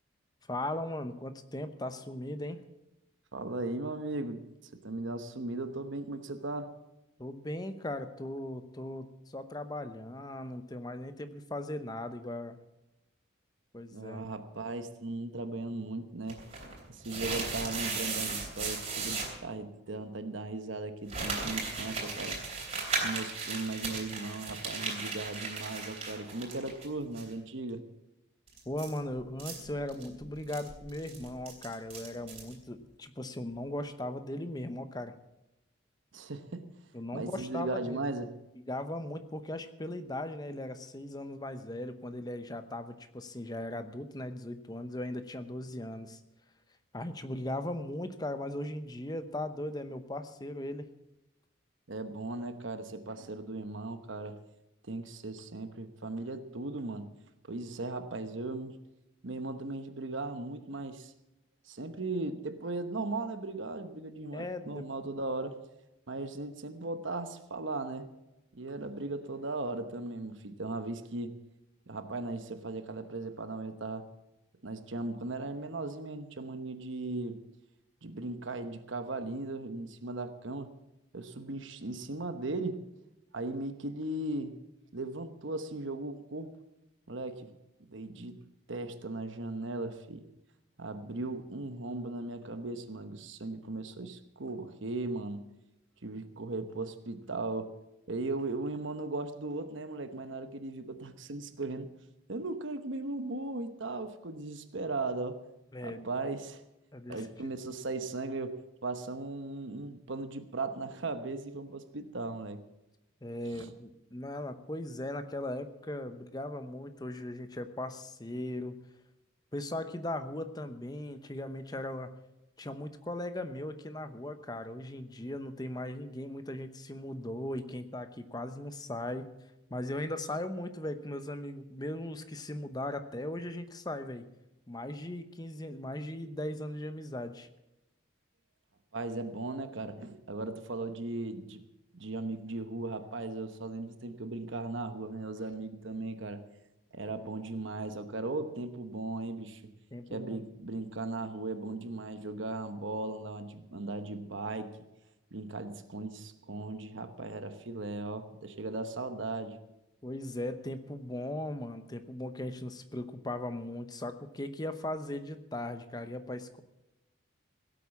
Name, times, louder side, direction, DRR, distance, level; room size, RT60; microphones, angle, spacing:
voice 1, 0.5-2.6 7.2-12.6 13.7-14.2 28.7-35.1 36.9-38.0 38.7-46.2 46.9-50.9 64.3-64.9 105.7-106.1 106.9-107.5 113.2-118.8 119.5-122.1 122.6-129.3 129.7-134.2 134.7-137.5 149.9-150.4 160.0-166.6, left 1 dB, 20° left, 9 dB, 0.8 m, -38 dB
voice 2, 3.3-4.4 4.7-6.7 13.9-22.4 23.0-27.8 36.1-36.7 37.1-38.3 51.9-54.4 54.9-57.1 57.5-58.8 59.2-61.1 61.6-65.6 66.1-68.1 68.5-71.3 71.9-74.1 74.6-77.4 78.0-80.7 81.1-82.8 83.3-84.5 84.9-86.5 87.1-87.6 87.9-88.4 88.7-90.2 90.8-95.4 96.0-97.7 98.1-101.9 102.3-105.4 105.8-106.6 107.1-112.6 113.5-113.7 138.9-141.6 141.9-146.4 146.9-149.7 150.1-154.7 155.3-159.6, right 2 dB, 65° right, 9 dB, 1.1 m, -37 dB
sound 1, 16.3-19.3 21.1-26.9 27.1-27.2 28.5-32.5, right 4 dB, 30° right, 3.4 m, -36 dB
17.0 x 8.3 x 7.2 m, 0.94 s
head